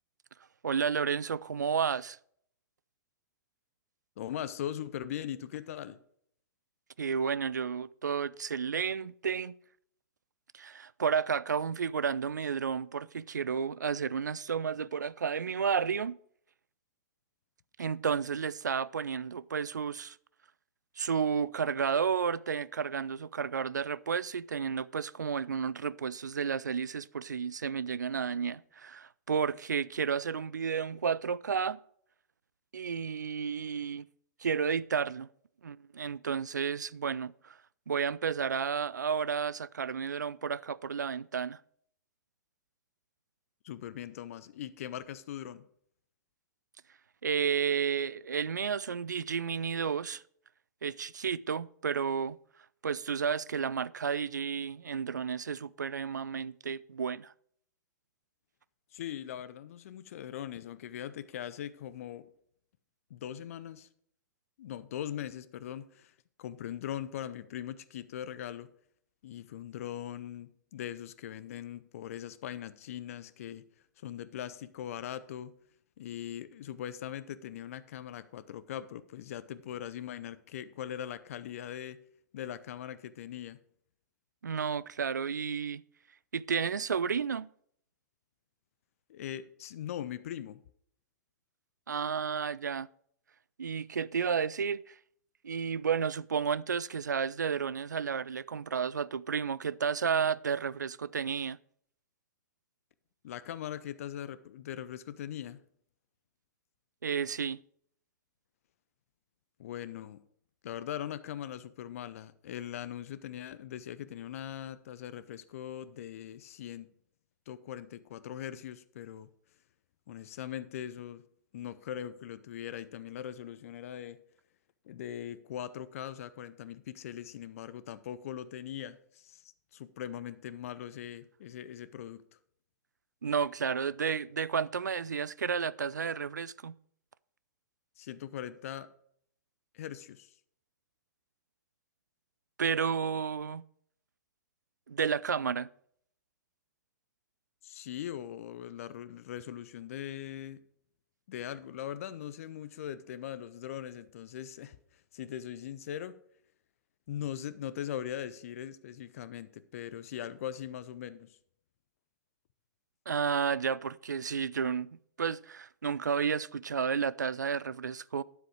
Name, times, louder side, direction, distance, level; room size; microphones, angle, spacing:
voice 1, 0.6-2.2 7.0-9.5 10.5-16.2 17.8-20.2 21.0-31.8 32.7-34.0 34.4-35.3 35.6-37.5 37.9-41.6 47.2-50.2 50.8-52.4 52.8-57.3 84.4-85.8 86.3-87.5 91.9-92.9 93.6-94.9 95.4-101.6 107.0-107.6 133.2-136.7 142.6-143.6 144.9-145.7 163.1-168.2, right 6 dB, 75° right, 0.4 m, -32 dB
voice 2, 4.2-6.0 43.6-45.7 58.9-62.3 63.1-63.9 64.6-66.1 66.4-68.7 69.2-73.6 74.0-75.5 76.0-82.0 82.3-83.6 89.1-90.6 103.2-105.6 109.6-110.2 110.6-116.9 117.5-119.3 120.1-121.3 121.5-124.2 124.8-132.4 138.0-138.9 139.7-140.3 147.6-150.6 151.3-154.8 155.1-156.2 157.1-161.4, left 10 dB, 50° left, 0.6 m, -40 dB
10.0 x 7.6 x 4.8 m
figure-of-eight pair, 110°, 10 cm